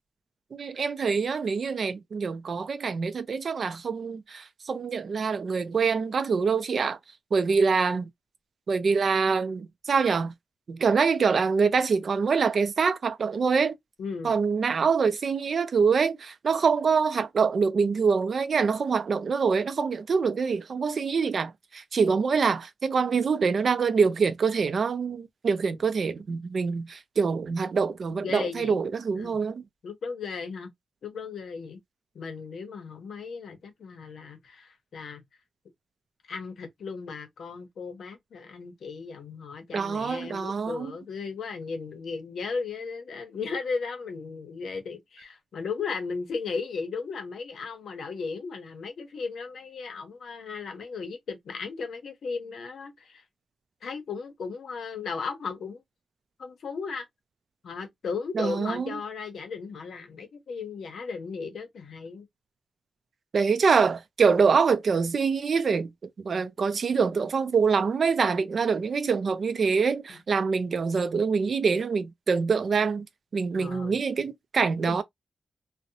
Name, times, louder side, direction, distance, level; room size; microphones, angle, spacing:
voice 1, 0.5-7.0 7.3-8.1 8.7-10.3 10.7-13.8 14.2-29.6 39.7-40.9 58.3-59.0 63.3-65.9 66.2-73.1 73.3-75.0, right 5 dB, 60° right, 0.3 m, -25 dB
voice 2, 14.0-14.3 28.1-28.8 29.1-29.4 29.8-30.7 31.0-31.8 32.1-35.2 36.3-53.2 53.8-55.8 56.4-57.1 57.6-62.3 70.1-70.2 73.5-74.0 74.8-75.0, left 5 dB, 85° left, 0.6 m, -36 dB
2.6 x 2.0 x 2.7 m
wide cardioid pair, 125°, 0 cm